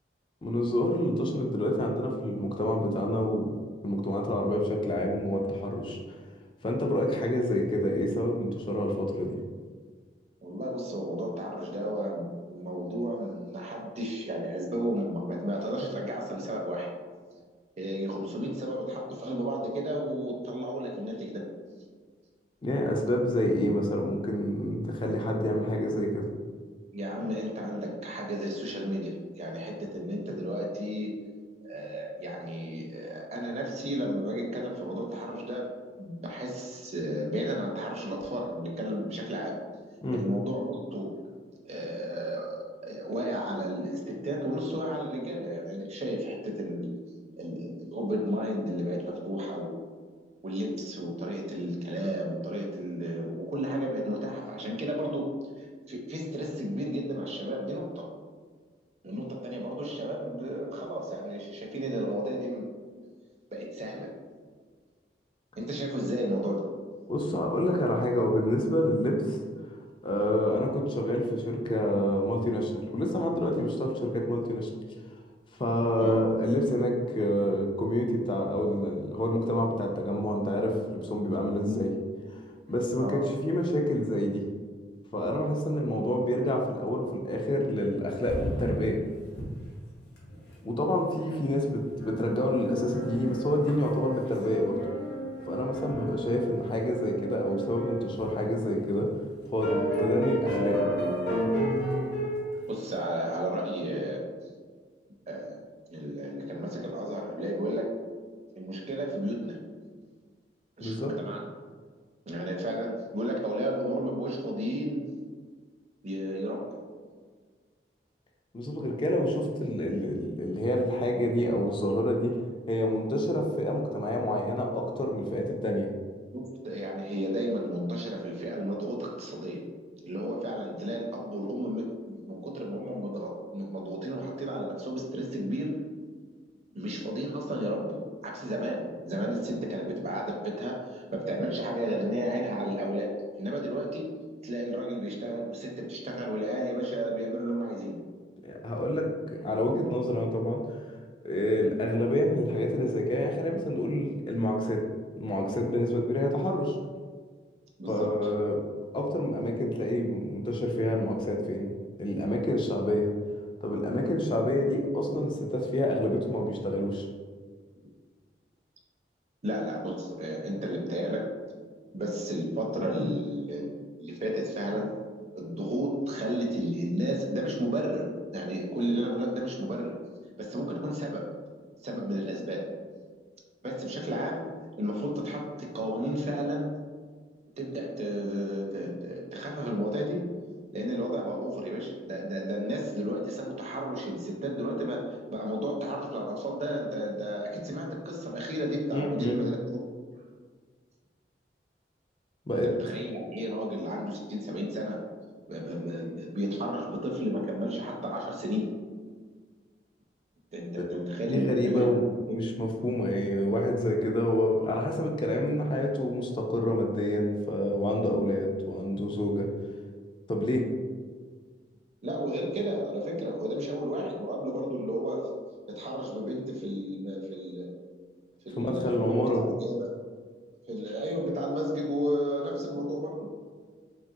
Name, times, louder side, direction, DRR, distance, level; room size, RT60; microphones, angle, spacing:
voice 1, 0.4-3.6 3.8-6.0 6.6-9.4 22.6-26.3 40.0-40.2 67.1-69.4 70.0-74.7 75.6-81.9 82.3-82.4 82.7-84.4 85.1-89.0 90.6-94.8 95.5-99.1 99.5-100.8 110.8-111.1 118.5-122.3 122.7-125.9 148.4-150.8 151.2-154.8 155.2-156.8 157.9-158.6 158.9-161.7 162.0-163.1 163.6-167.1 198.9-199.4 202.5-202.7 210.8-210.9 211.3-219.5 220.3-220.7 228.6-229.4, left 1 dB, 30° left, 1 dB, 0.3 m, -28 dB
voice 2, 10.4-16.9 17.8-21.4 26.9-31.2 31.6-39.6 40.1-41.2 41.7-46.9 47.4-49.8 50.4-55.3 55.9-58.1 59.0-62.7 63.5-64.1 65.6-66.7 76.0-76.2 81.6-81.9 83.0-83.3 102.7-104.2 105.3-105.6 105.9-108.0 108.5-109.6 110.8-111.5 112.3-115.0 116.0-116.8 126.3-129.6 130.0-135.8 136.7-143.1 143.4-144.1 144.4-148.0 157.8-158.1 169.4-171.3 171.9-174.9 175.3-180.0 180.4-181.3 181.8-182.7 183.6-186.7 187.6-190.3 190.7-199.8 202.5-205.0 205.5-208.7 210.5-212.0 212.3-212.4 222.0-225.3 225.7-227.8 228.5-229.9 230.7-233.3, equal, 40° right, 0 dB, 0.5 m, -33 dB
sound 1, 88.3-89.0 89.3-89.4 89.8-89.9 90.1-90.5 91.5-91.6 91.9-98.3 98.9-99.0 99.6-102.5, equal, 65° left, 0.8 m, -32 dB
3.1 x 2.4 x 2.6 m, 1.5 s
head